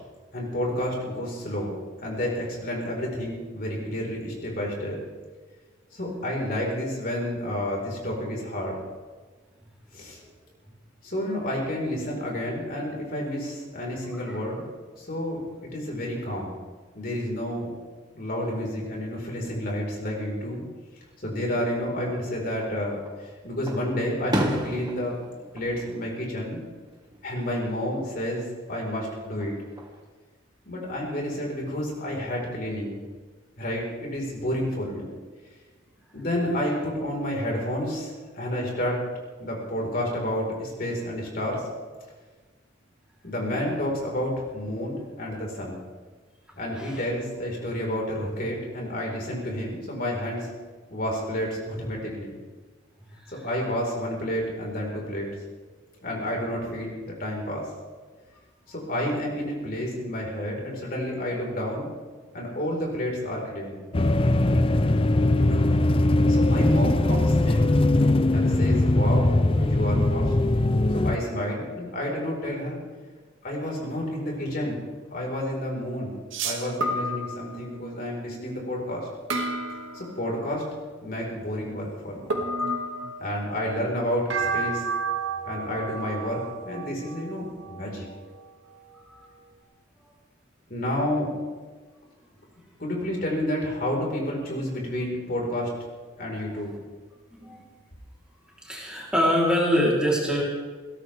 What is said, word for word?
and podcast goes slow and they explain everything very clearly step by step. So I like this when uh, this topic is hard. So you know I can listen again, and if I miss any single word, so it is very calm. There is no loud music and you know flashing lights like YouTube. So there are, you know I would say that uh, because one day I have to clean the plates in my kitchen, and my mom says I must do it, but I'm very sad because I had cleaning. Right? It is boring for me. Then I put on my headphones and I start the podcast about space and stars. The man talks about moon and the sun, and he tells a story about a rocket, and I listen to him. So my hands wash plates automatically. So I wash one plate and then two plates, and I do not feel the time pass. So I am in a place in my head, and suddenly I look down, and all the plates are clean. So my mom comes in and says, "Wow, you are fast." So I smile. I do not tell her I was not in the kitchen. I was in the moon. I was imagining something because I am listening the podcast. So podcast make boring work for me. And I learn about space and I do my work, and this is, you know magic. Now could you please tell me that how do people choose between podcast and YouTube? Uh, well, just uh,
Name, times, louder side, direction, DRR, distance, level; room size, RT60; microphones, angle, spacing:
voice 1, 0.3-1.7 2.0-5.0 5.9-8.8 9.9-10.2 11.0-14.6 15.0-15.4 15.7-16.5 16.9-17.7 18.1-20.6 21.2-25.1 25.5-26.6 27.2-29.5 30.6-33.0 33.6-35.1 36.1-39.0 39.4-41.6 43.2-45.8 46.6-50.5 50.9-52.4 53.3-55.3 56.0-57.7 58.7-61.9 62.3-63.8 65.4-65.7 66.3-67.8 68.3-70.3 71.0-72.8 73.4-76.2 76.4-79.1 79.9-80.6 81.0-82.2 83.2-84.9 85.4-88.1 90.7-91.3 92.8-95.7 96.2-96.7, equal, 50° left, -2 dB, 4.9 m, -30 dB
Fireworks, 22.5-23.2 23.7-26.8 27.1-27.7 29.2-30.0, right 1 dB, 20° right, 1.9 m, -33 dB
sound 1, 63.9-71.2, left 2 dB, 30° left, 0.5 m, -21 dB
sound 2, 73.7-74.0 76.3-77.8 79.3-80.5 82.3-83.5 84.3-88.9, right 2 dB, 80° right, 2.3 m, -31 dB
voice 2, 97.3-97.7 98.6-100.4, equal, 5° right, -5 dB, 3.8 m, -25 dB
21.0 x 18.0 x 3.6 m, 1.4 s
head